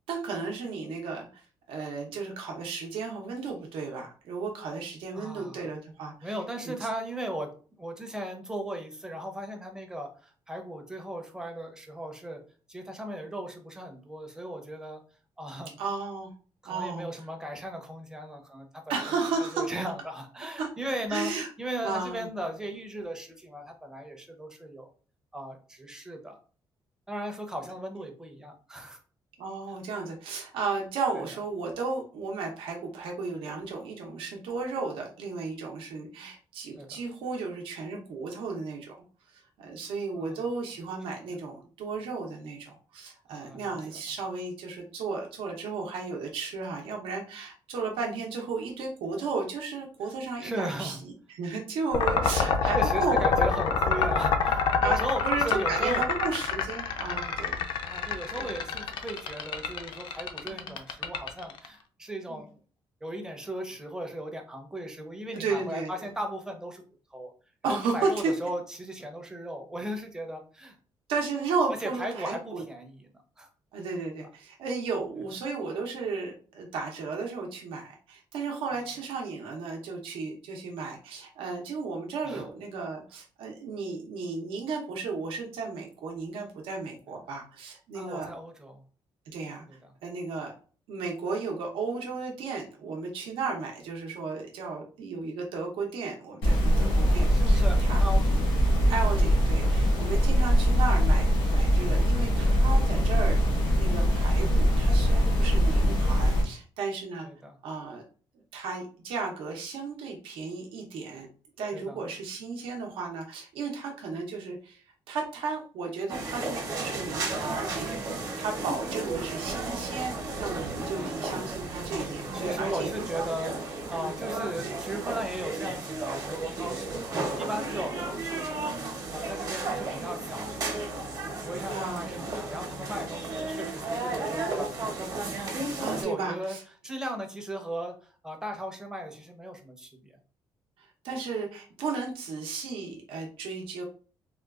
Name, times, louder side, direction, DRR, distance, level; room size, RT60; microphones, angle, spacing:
voice 1, 0.1-1.4 1.7-6.7 15.8-16.3 16.6-17.3 18.9-19.7 20.6-20.7 21.1-21.5 21.8-22.3 29.4-38.9 39.3-53.2 54.8-57.6 58.4-58.6 60.4-60.7 62.3-62.4 65.3-65.9 67.6-68.3 71.1-72.6 73.7-88.3 89.3-89.6 90.0-90.5 90.9-98.0 98.9-103.4 103.8-107.3 107.6-108.0 108.5-111.3 111.6-122.9 123.9-124.2 131.7-132.1 135.8-136.6 140.8-143.8, right 4 dB, 90° right, 0 dB, 0.6 m, -34 dB
voice 2, 5.1-5.7 6.2-12.4 12.7-15.0 15.4-15.7 16.6-19.0 19.4-21.3 21.6-24.9 25.3-26.4 27.1-29.0 31.2-31.3 36.8-37.0 40.2-40.4 41.3-41.4 43.3-43.8 50.4-51.0 52.7-56.1 57.8-62.5 63.0-66.8 67.1-67.3 67.6-70.8 71.8-73.0 73.4-73.5 78.7-78.8 82.2-82.4 87.9-88.8 89.7-89.9 96.8-98.6 100.1-100.4 105.0-105.2 107.2-107.6 111.7-112.0 120.8-121.7 122.3-123.5 123.9-128.7 129.1-131.1 131.4-135.1 135.9-136.6 136.8-140.1, right 1 dB, 5° right, 3 dB, 0.5 m, -37 dB
sound 1, 51.9-61.7, left 5 dB, 65° left, 0.4 m, -27 dB
sound 2, 96.4-106.4, equal, 85° left, 1.2 m, -22 dB
sound 3, 116.1-136.0, right 3 dB, 40° right, 0.7 m, -34 dB
3.6 x 2.2 x 2.3 m, 0.40 s
cardioid pair, 170°, 9 cm